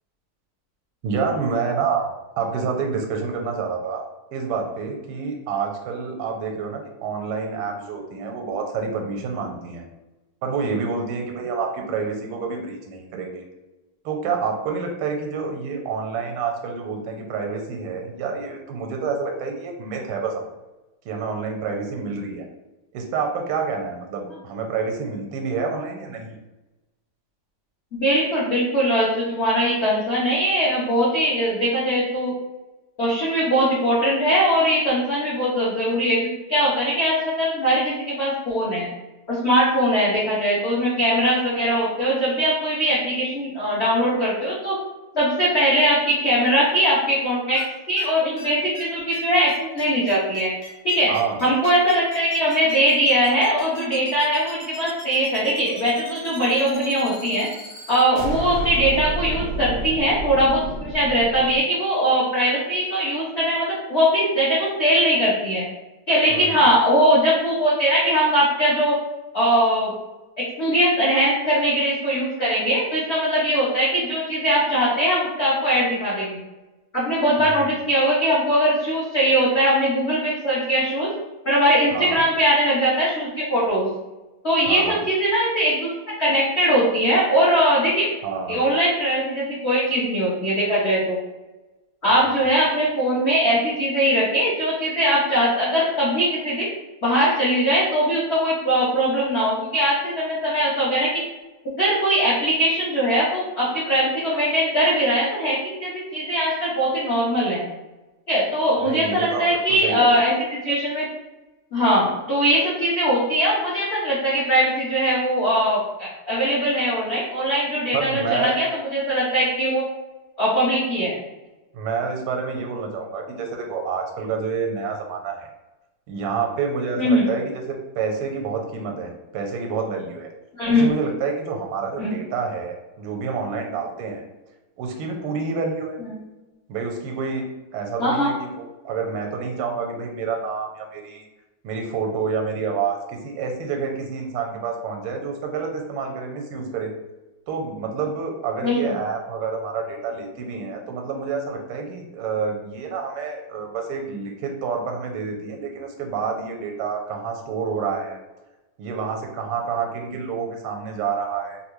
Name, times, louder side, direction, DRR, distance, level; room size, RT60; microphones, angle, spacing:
voice 1, 1.0-2.1 2.4-9.8 10.4-13.4 14.0-20.4 21.0-22.5 22.9-26.4 51.1-51.4 66.3-66.6 77.5-77.7 81.9-82.2 84.7-85.0 88.2-88.7 108.8-110.2 117.9-118.6 121.7-125.5 126.1-130.3 130.6-134.2 134.8-136.0 136.7-137.4 137.7-141.2 141.6-146.9 147.5-158.2 158.8-161.6, right 5 dB, 85° right, 3 dB, 1.5 m, -28 dB
voice 2, 27.9-32.3 33.0-38.9 39.3-44.8 45.1-50.5 50.8-51.1 51.4-57.5 57.9-65.7 66.1-69.0 69.3-69.9 70.4-76.4 76.9-81.1 81.4-83.9 84.4-85.9 86.2-88.1 88.5-91.2 92.0-96.7 97.0-101.1 101.8-107.6 108.3-111.1 111.7-119.8 120.4-121.2 127.0-127.3 130.6-130.9 132.0-132.1 138.0-138.3 148.6-149.0, equal, 75° left, -8 dB, 0.6 m, -21 dB
sound 1, 47.5-47.6 48.0-48.1 48.4-48.5 48.7-48.8 49.1-49.2 49.5-61.6, right 1 dB, 50° left, 1.1 m, -32 dB
3.5 x 2.5 x 3.0 m, 1.0 s
omnidirectional pair, 2.4 m